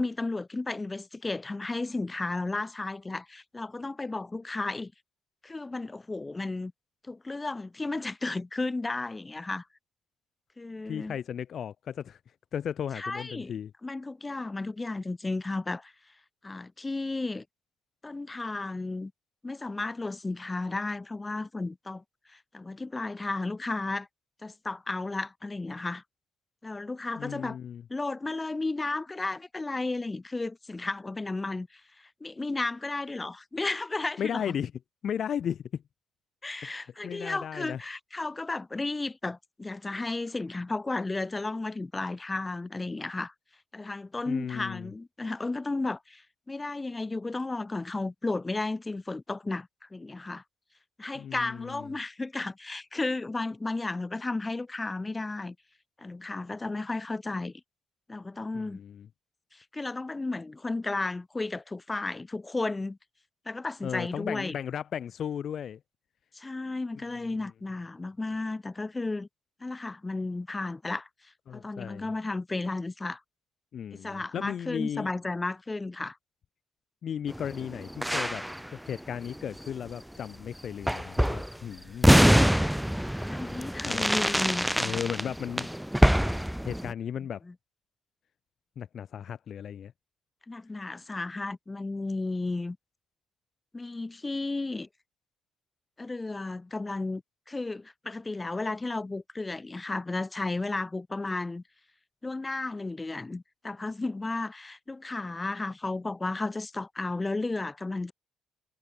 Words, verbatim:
มีตำรวจขึ้นไป investigate ทำให้สินค้าเราล่าช้าอีกแล้วเราก็ต้องไปบอกลูกค้าอีกคือมันโอ้โฮมันทุกเรื่องที่มันจะเกิดขึ้นได้อย่างเงี้ยค่ะคือที่ใครจะนึกออกก็จะก็จะโทรหาคุณใช่นุ่นทันทีมันทุกอย่างมันทุกอย่างจริงๆค่ะแบบอ่าที่ต้นทางไม่สามารถโหลดสินค้าได้เพราะว่าฝนตกแต่ว่าที่ปลายทางลูกค้าจะ stock out แล้วอะไรอย่างเงี้ยค่ะแล้วลูกค้าอืก็จะแบบโหลมดมาเลยมีน้ำก็ได้ไม่เป็นไรอะไรอย่างงี้คือสินค้าของเราเป็นน้ำมันมีมีน้ำก็ได้ด้วยเหรอมีน้ำก็ได้ด้วไม่ยเหรได้อ ดิไม่ได้ดิ บาง ไม่ทีเขาน่าได้คือนะเขาก็แบบรีบแบบอยากจะให้สินค้าเพราะกว่าเรือจะล่องมาถึงปลายทางอะไรอย่างเงี้ยค่ะแต่ทางต้นอืทาง ม นะคะอ้นก็ต้องแบบไม่ได้ยังไงยูก็ต้องรอก่อนเขาโหลดไม่ได้จริงๆฝนตกหนักอะไรอย่างเงี้ยค่ะให้อืกางร่ม ม มากางคือบางบางอย่างเราก็ทำให้ลูกค้าไม่ได้แต่ลูกค้าก็จะไม่ค่อยเข้าใจเราก็ต้องอืมคือเราต้องเป็นเหมือนคนกลางคุยกับทุกฝ่ายทุกคนแล้วก็ตัดสินใจเออต้องด้แบ่วงย แบ่งรับแบ่งสู้ด้วยใช่ มันอืก็เลยหนักหนามมากๆ แต่ก็คือนั่นแหละค่ะ มันผ่านไปแล้วเพเข้าใจราะตอนนี้มันก็มาทำ freelance แล้วอืมอิสระแล้วมีมากขึ้น มีสบายใจมากขึ้นค่ะ มีมีกรณีไหนที่เคยแบบเหตุการณ์นี้เกิดขึ้นแล้วแบบจำไม่เคยลืมเลยอืมทำให้เคยลืมเออเหมือนแบบมันเหตุการณ์นี้มันแบบหนักหนาสาหัสหรืออะไรอย่างเงี้ยหนักหนาสาหัสมันมีมีที่เรือกำลังคือปกติแล้วเวลาที่เราบุ๊กเรืออย่างเงี้ยค่ะมันจะใช้เวลาบุ๊กประมาณล่วงหน้าหนึ่งเดือนแต่เผอิญว่าลูกค้าอะค่ะเขาบอกว่าเขาจะ stock out แล้วเรือกำลัง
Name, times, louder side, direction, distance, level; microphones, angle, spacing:
voice 1, 0.0-4.9 5.4-6.7 7.1-9.6 10.6-11.2 12.9-13.5 13.8-15.9 16.4-17.4 18.0-19.1 19.4-22.0 22.3-24.1 24.4-26.0 26.6-27.6 27.9-34.6 36.4-43.3 43.7-50.4 51.0-55.6 56.0-57.5 58.1-58.8 59.5-63.0 63.5-64.5 66.3-69.3 69.6-73.2 73.9-76.2 83.3-85.0 87.2-87.5 90.5-92.8 93.7-94.9 96.0-97.2 97.5-101.6 102.2-108.1, left 3 dB, 20° left, 3.5 m, -33 dB
voice 2, 10.9-12.2 12.5-13.7 27.2-27.8 34.2-34.7 35.0-35.8 36.6-36.7 37.0-37.8 44.3-44.9 51.1-51.9 58.5-59.1 63.8-65.8 67.2-67.5 71.5-72.1 73.7-75.1 77.0-78.4 78.7-82.1 83.8-84.1 84.7-85.7 86.6-87.4 88.8-89.9, left 8 dB, 60° left, 1.4 m, -35 dB
sound 1, 77.3-79.7 79.9-80.0 80.8-81.6 82.0-86.9, equal, ahead, 0.5 m, -25 dB
cardioid pair, 90°, 0 cm